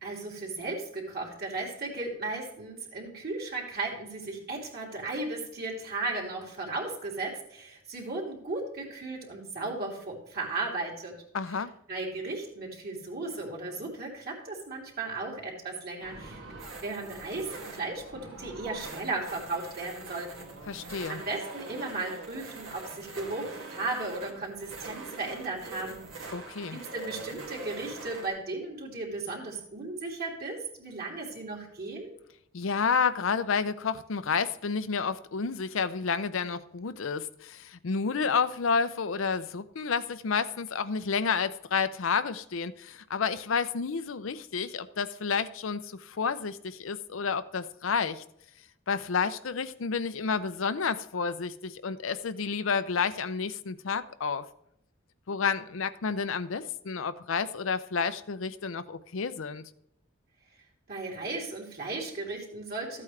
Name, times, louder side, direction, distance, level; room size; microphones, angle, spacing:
voice 1, 0.0-11.1 11.9-16.4 16.8-20.5 21.1-26.3 26.7-32.1 60.9-63.0, right 3 dB, 50° right, 3.0 m, -36 dB
voice 2, 11.3-11.7 20.7-21.2 26.3-26.8 32.5-48.2 48.9-54.5 55.3-59.7, left 5 dB, 75° left, 0.6 m, -30 dB
sound 1, 16.0-28.3, right 3 dB, 80° right, 2.4 m, -43 dB
14.0 x 8.5 x 3.3 m
head